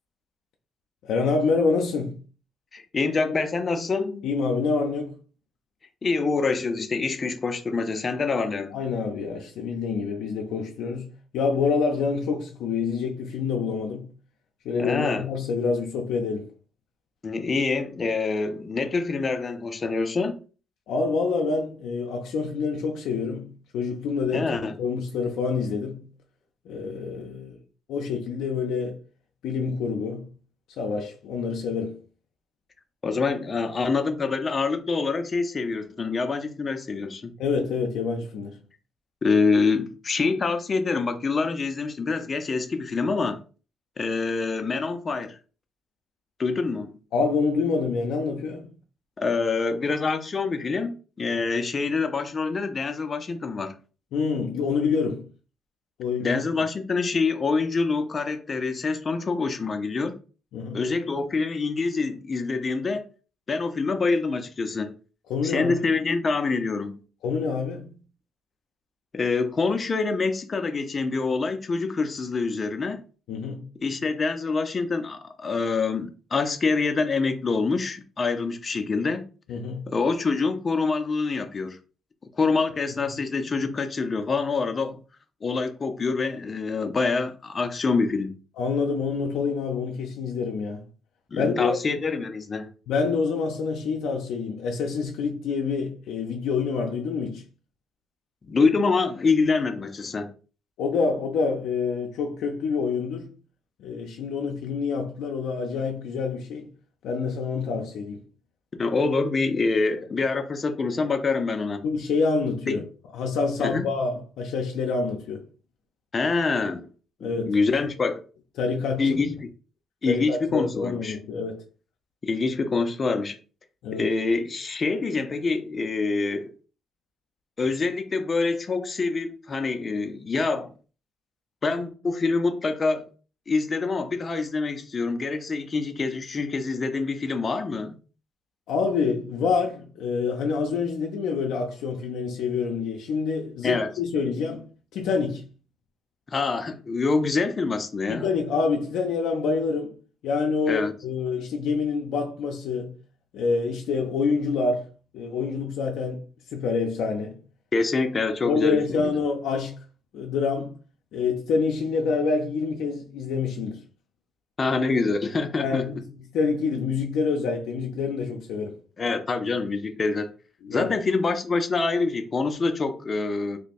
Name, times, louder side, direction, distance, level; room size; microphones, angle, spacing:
voice 1, 1.0-2.2 4.2-5.1 8.7-11.1 11.3-14.1 14.6-16.5 20.9-26.0 26.7-27.6 27.9-29.0 29.4-30.2 30.8-32.0 37.4-38.6 47.1-48.7 51.3-51.4 54.1-55.3 56.0-56.4 60.5-60.8 65.3-65.8 67.2-67.9 73.3-73.7 79.5-79.8 88.6-90.8 91.4-91.8 92.9-97.4 100.8-103.3 103.8-106.7 107.0-108.2 111.8-112.8 113.1-115.4 117.2-117.5 118.6-119.0 120.1-121.6 123.8-124.1 138.7-144.6 144.9-145.4 148.1-149.9 150.2-152.9 153.3-154.8 155.1-156.2 156.5-157.4 158.4-159.7 160.1-160.7 161.1-163.8 165.6-166.0 166.3-168.8 170.6-170.9, left 5 dB, 85° left, 0.5 m, -27 dB
voice 2, 2.7-4.3 6.0-8.8 14.8-15.3 17.2-20.4 24.3-24.7 33.0-37.3 39.2-43.4 44.0-45.4 46.4-47.0 49.2-53.8 56.2-60.2 60.7-63.1 63.5-64.9 65.4-67.0 69.1-73.0 73.8-79.2 79.9-81.8 82.4-85.0 85.4-88.3 91.3-92.7 98.5-100.3 108.7-111.8 112.7-112.8 113.6-113.9 116.1-116.9 117.2-118.2 119.0-119.5 120.0-121.2 122.2-123.4 123.9-126.5 127.6-130.7 131.6-133.0 133.5-137.9 143.6-143.9 146.3-148.3 150.7-150.9 157.7-159.2 164.6-166.0 169.0-170.3 170.7-173.6, left 4 dB, 35° left, 0.5 m, -26 dB
3.1 x 2.2 x 4.2 m
cardioid pair, 90°, 0 cm